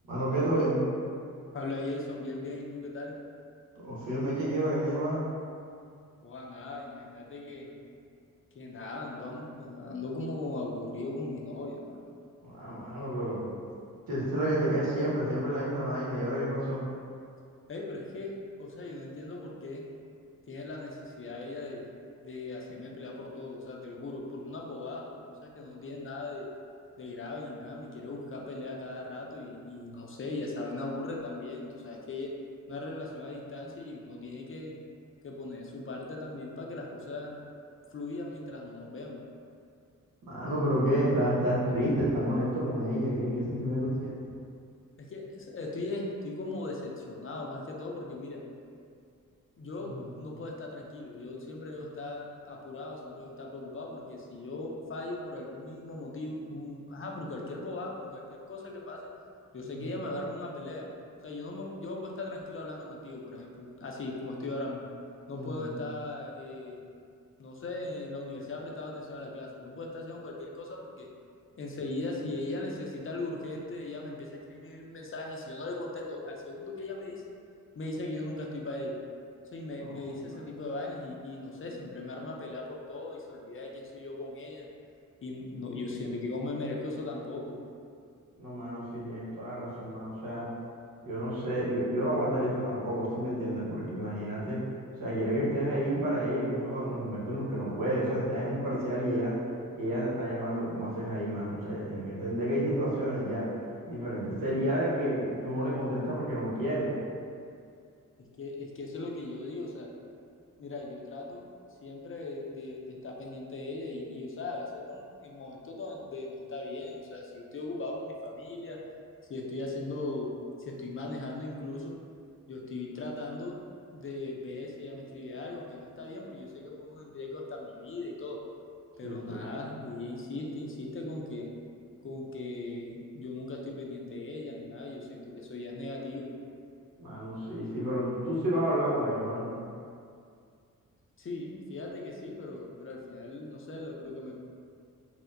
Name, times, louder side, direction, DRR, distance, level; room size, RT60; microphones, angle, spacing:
voice 1, 0.0-0.8 3.8-5.2 12.4-13.5 14.1-16.8 40.3-44.2 49.8-50.1 59.6-59.9 65.3-65.7 79.8-80.0 88.4-90.5 91.0-94.6 95.0-99.4 99.7-103.4 103.9-107.0 129.0-129.4 137.0-139.5, equal, 85° right, -7 dB, 1.0 m, -30 dB
voice 2, 1.5-3.2 6.2-7.7 8.6-12.0 17.7-18.3 18.6-19.9 20.5-21.8 22.2-26.5 27.0-32.3 32.7-34.7 35.2-37.4 37.9-39.2 45.0-48.4 49.6-49.9 50.2-59.1 59.5-60.9 61.2-64.9 65.3-66.8 67.4-71.1 71.6-77.2 77.8-79.0 79.5-84.7 85.2-87.6 108.4-109.9 110.6-111.4 111.8-118.8 119.3-120.3 120.6-122.0 122.5-123.5 123.9-128.4 129.0-131.5 132.0-136.3 141.2-144.3, left 2 dB, 40° left, -1 dB, 0.5 m, -38 dB
4.2 x 2.1 x 2.6 m, 2.3 s
cardioid pair, 85°, 33 cm